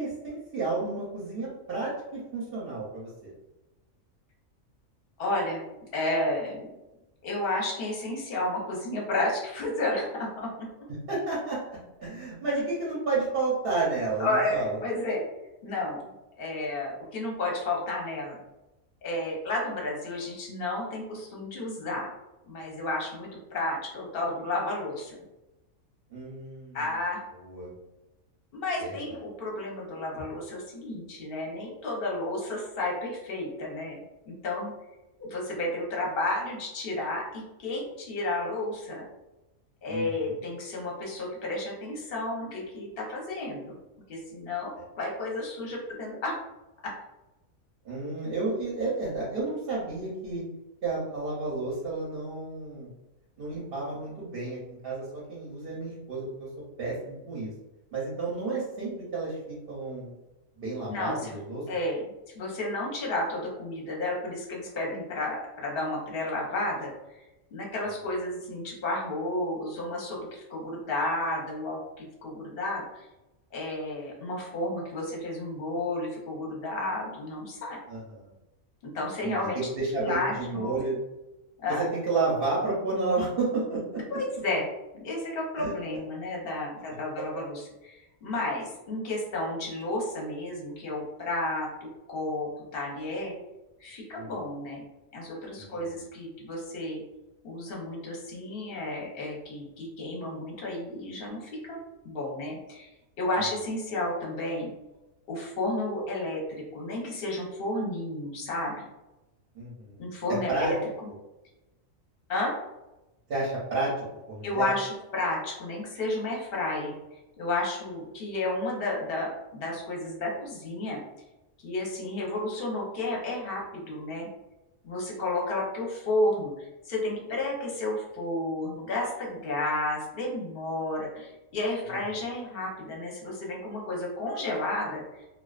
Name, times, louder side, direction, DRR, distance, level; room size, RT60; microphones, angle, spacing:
voice 1, 0.0-3.3 11.1-11.6 12.0-14.8 26.1-26.8 27.4-27.7 28.8-29.2 39.9-40.4 47.8-50.4 50.8-52.9 53.4-56.5 56.8-57.5 57.9-60.2 60.6-61.6 77.9-78.3 79.2-80.9 81.7-84.2 85.6-85.7 87.2-87.4 94.2-94.3 95.5-95.9 109.5-110.0 110.3-110.7 113.3-113.9 114.3-114.7 131.8-132.0, right 3 dB, 55° right, -6 dB, 0.7 m, -31 dB
voice 2, 5.2-6.7 7.2-10.5 14.2-15.2 15.6-16.0 16.4-18.4 19.0-22.1 22.5-25.2 26.7-27.2 28.5-34.0 34.3-34.7 35.2-39.1 39.8-43.8 44.1-46.3 60.9-61.4 61.7-62.1 62.3-67.2 67.5-73.1 73.5-77.8 78.9-79.6 80.0-80.8 81.6-81.8 84.1-84.6 84.9-87.6 87.9-91.7 92.1-93.3 93.8-94.8 95.1-97.0 97.4-101.8 102.0-102.9 103.2-104.7 105.3-108.9 110.0-110.7 112.3-112.5 114.4-116.9 117.4-121.0 121.6-124.3 124.8-135.2, left 2 dB, 50° left, -2 dB, 0.8 m, -32 dB
2.3 x 2.3 x 2.3 m, 0.99 s
omnidirectional pair, 1.4 m